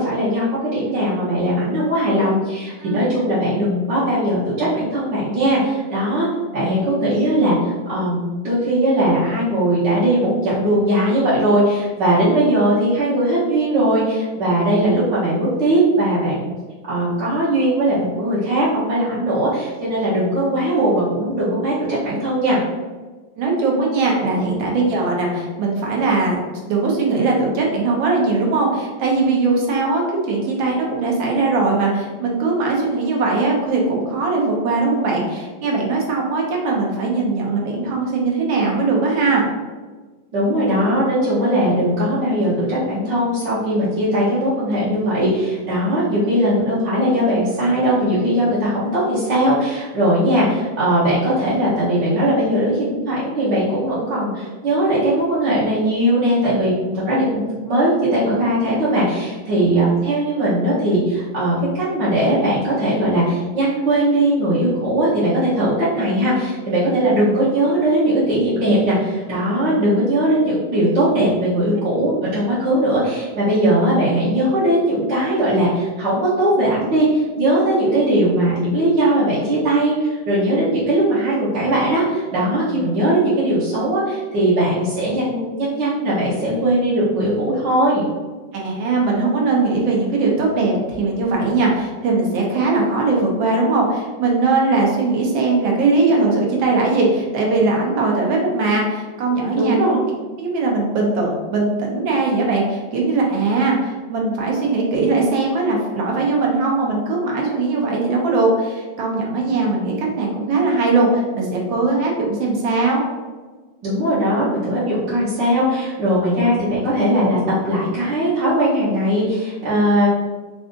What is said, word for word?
phải là do có cái điểm nào mà mẹ làm ảnh hông có hài lòng. Thì nói chung là bạn đừng có bao giờ tự trách bản thân bạn nha. Đó, bạn hãy cứ nghĩ á là, ờm, đôi khi á là hai người đã đi một chặng đường dài như vậy rồi, và đến bây giờ thì hai người hết duyên rồi, và đây là lúc mà bạn bước tiếp và bạn, ờ, có duyên với lại một người khác, hông phải là ảnh nữa, cho nên là đừng có quá buồn và cũng đừng có quá tự trách bản thân nha. Nói chung á nha, là hiện tại bây giờ nè, mình phải là đừng có suy nghĩ là tự trách bản thân quá là nhiều, đúng hông? Tại vì vì dù sao á, cái chuyện chia tay nó cũng đã xảy ra rồi mà, mình cứ mãi suy nghĩ như vậy á, thì cũng khó để vượt qua, đúng hông bạn? Nghe bạn nói xong á, chắc là mình phải nhìn nhận lại bản thân xem như thế nào mới được á ha. Đúng rồi đó, nói chung á là đừng có bao giờ tự trách bản thân sau khi mà chia tay cái mối quan hệ như vậy. Đó, nhiều khi là đâu phải là do bạn sai đâu, mà nhiều khi do người ta hổng tốt thì sao? Rồi á nha, ờ, bạn có thể là tại vì bạn nói là bây giờ đôi khi thỉnh thoảng thì bạn cũng vẫn còn nhớ lại cái mối quan hệ này nhiều nè, tại vì thật ra thì cũng mới chia tay khoảng ba tháng thôi mà. Thì, ờ, theo như mình á thì, ờ, cái cách mà để bạn có thể, gọi là, nhanh quên đi người yêu cũ á, thì bạn có thể thử cách này ha. Thì bạn có thể là đừng có nhớ đến những cái kỷ niệm đẹp nè, đó, đừng có nhớ đến những điều tốt đẹp về người yêu cũ ở trong quá khứ nữa, mà bây giờ á bạn hãy nhớ đến những cái, gọi là, hổng có tốt về ảnh đi. Nhớ tới những cái điều mà những lý do mà bạn chia tay, rồi nhớ đến những cái lúc mà hai người cãi vã đó. Đó, khi mà nhớ đến những cái điều xấu á, thì bạn sẽ nhanh nhanh nhanh là bạn sẽ quên đi được người yêu cũ thôi. À, mình hông có nên nghĩ về những cái điều tốt đẹp, thì mình như vậy nha, thì mình sẽ khá là khó để vượt qua, đúng hông? Mình nên là suy nghĩ xem là cái lý do thực sự chia tay là cái gì, tại vì là ảnh tồi tệ với mình mà. Công nhận á Đúng nha, rồi. cái giống như là mình bình tượng bình tĩnh ra vậy á bạn, kiểu như là, à, mình phải suy nghĩ kỹ lại xem á là lỗi phải do mình hông, mà mình cứ mãi suy nghĩ như vậy thì đâu có được. Công nhận á nha, mình nghĩ cách này cũng khá là hay luôn, mình sẽ cố gắng áp dụng xem sao. Đúng rồi đó, mình thử áp dụng coi sao. Rồi ngoài ra thì bạn có thể là là tập lại cái thói quen hàng ngày, ờ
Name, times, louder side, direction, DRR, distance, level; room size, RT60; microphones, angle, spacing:
voice 1, 0.0-6.3 6.5-16.5 16.9-22.6 40.3-88.0 98.0-98.1 99.5-100.0 113.8-120.1, right 1 dB, 70° right, -11 dB, 1.7 m, -19 dB
voice 2, 23.4-26.3 26.7-39.4 88.5-99.8 100.4-113.0, right 3 dB, 85° right, -1 dB, 1.7 m, -20 dB
4.7 x 2.6 x 3.7 m, 1.3 s
omnidirectional pair, 2.0 m